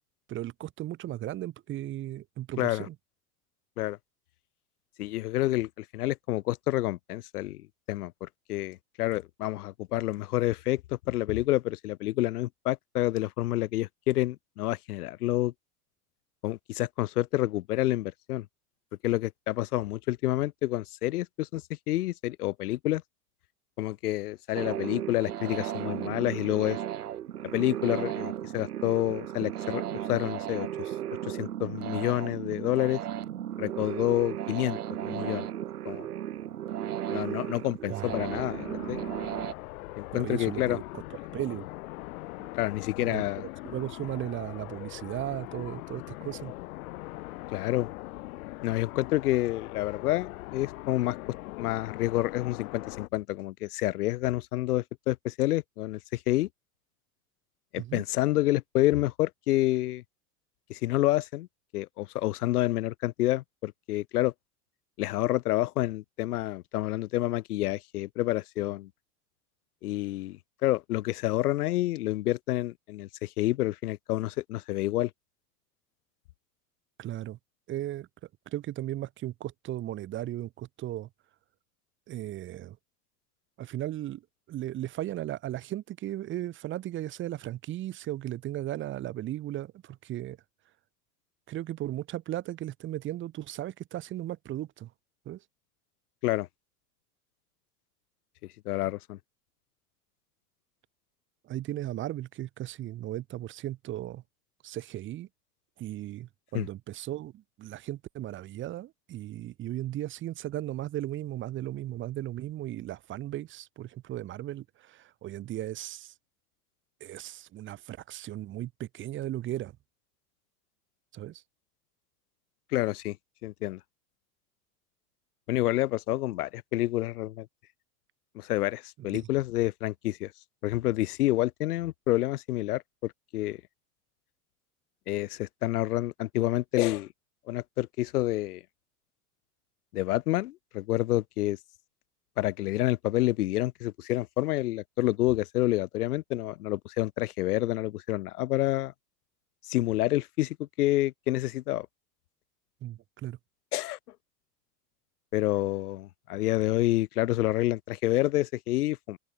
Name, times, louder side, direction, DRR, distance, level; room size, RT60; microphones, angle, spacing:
voice 1, 0.3-2.9 37.9-38.1 40.1-40.8 41.3-41.7 42.4-42.5 43.0-46.5 57.8-58.0 77.0-77.4 77.7-78.1 78.5-81.1 82.1-82.8 83.6-84.2 84.5-90.4 91.5-94.9 95.3-95.4 101.4-104.2 104.6-105.3 105.8-116.1 117.0-119.7 121.1-121.4 129.1-129.2 152.8-153.4, right 13 dB, 25° right, 0.6 m, -36 dB
voice 2, 2.6-2.9 3.8-4.0 5.0-15.5 16.4-18.5 19.0-23.0 23.8-26.8 27.4-30.9 31.2-33.0 33.6-35.5 35.8-36.1 37.1-39.0 40.0-40.8 42.6-43.4 47.5-47.9 48.6-51.2 51.6-56.5 57.7-60.0 60.7-61.5 61.7-64.3 65.0-68.9 69.8-75.1 96.2-96.5 98.7-99.2 106.5-106.7 122.7-123.2 123.4-123.8 125.5-127.5 128.3-130.3 130.6-133.6 135.1-137.1 137.5-138.6 139.9-141.6 142.4-148.9 149.7-151.9 153.7-154.0 155.3-159.2, left 16 dB, 85° left, 0.5 m, -28 dB
sound 1, 24.5-39.5, right 11 dB, 90° right, 1.0 m, -35 dB
sound 2, 38.0-53.1, left 20 dB, 65° left, 4.9 m, -41 dB
open air
hypercardioid pair, 90°, 45 cm